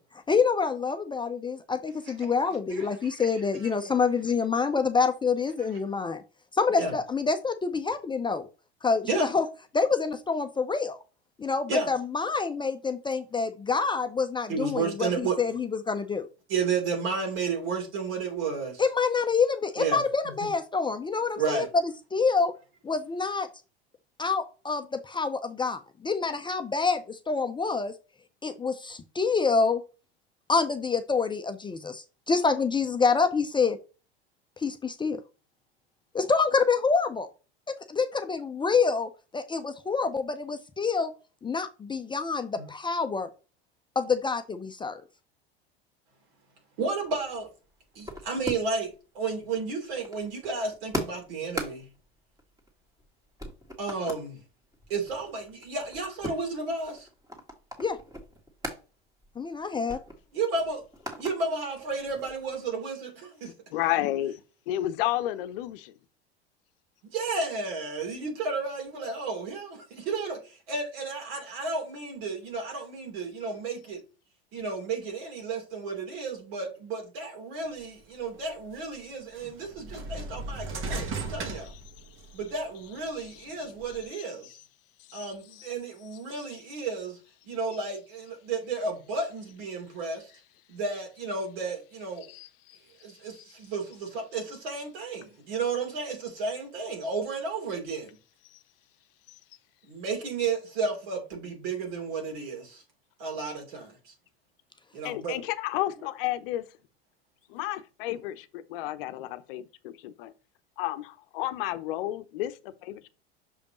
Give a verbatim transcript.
And you know what I love about it is I think it's a duality. Like you said that, you know, some of it is in your mind, well, the battlefield is in your mind. Some of that yeah. stuff, I mean, that stuff do be happening though. Because, yeah. you know, they was in a storm for real. You know, but yeah. their mind made them think that God was not it doing was what he was, said he was going to do. Yeah, their, their mind made it worse than what it was. It might not have even been, it yeah. might have been a bad storm. You know what I'm right. saying? But it still was not out of the power of God. Didn't matter how bad the storm was, it was still under the authority of Jesus. Just like when Jesus got up, he said, peace be still. The storm could have been horrible. It, it could have been real that it was horrible, but it was still not beyond the power of the God that we serve. What about, I mean, like, when when you think, when you guys think about the enemy, um, it's all like, y'all, y'all saw The Wizard of Oz? Yeah. I mean, I have. You remember, you remember how afraid everybody was of the wizard? Right. It was all an illusion. Yeah, you turn around, you be like, oh, him, you know, and and I I don't mean to, you know, I don't mean to, you know, make it, you know, make it any less than what it is, but but that really, you know, that really is, and this is just based on my experience, I'm telling y'all, but that really is what it is, um, and it really is, you know, like that there are buttons being pressed that, you know, that, you know. It's, it's, it's the same thing. You know what I'm saying? It's the same thing over and over again. Making itself up to be bigger than what it is a lot of times. You know, and, but, and can I also add this? My favorite script, well, I got a lot of favorite scriptures, but um, on my roll list of favorite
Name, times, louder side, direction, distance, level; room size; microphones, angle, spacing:
voice 1, 0.3-6.2 6.5-8.5 8.8-9.4 9.7-11.0 11.4-16.3 18.8-22.5 22.8-23.5 24.2-27.9 28.4-29.8 30.5-33.8 34.6-35.2 36.1-37.3 37.9-41.1 41.4-43.3 44.0-45.0 57.8-58.0 59.4-60.0, left 4 dB, 15° left, 0.6 m, -27 dB
voice 2, 2.7-3.3 3.8-3.9 6.8-6.9 9.1-9.3 11.7-11.9 14.5-15.4 16.5-18.8 19.8-20.0 20.4-20.5 21.4-21.7 42.6-42.7 46.8-47.5 47.9-48.9 49.1-51.9 53.8-54.4 54.9-57.1 60.3-60.8 61.2-63.5 67.1-74.0 74.5-81.7 82.3-84.5 85.1-87.2 87.4-90.3 90.7-92.3 93.0-98.2 99.8-102.8 103.2-104.1 104.9-105.4, right 4 dB, 65° right, 3.1 m, -32 dB
sound 1, 47.0-48.9 49.2-53.1 53.4-54.3 54.7-58.8 59.2-59.3 59.6-61.4 61.8-62.6, equal, 10° right, 2.2 m, -40 dB
voice 3, 63.7-64.4 64.7-65.9 83.1-83.5 83.9-84.2 85.1-85.7 92.3-92.8 93.3-93.4 99.3-99.4 105.0-106.6 107.5-110.3 110.8-113.1, left 14 dB, 60° left, 0.7 m, -32 dB
sound 2, 78.3-78.4 79.4-82.4 83.0-84.0, right 2 dB, 40° right, 1.5 m, -36 dB
6.5 x 5.1 x 3.0 m
hypercardioid pair, 80°, 31 cm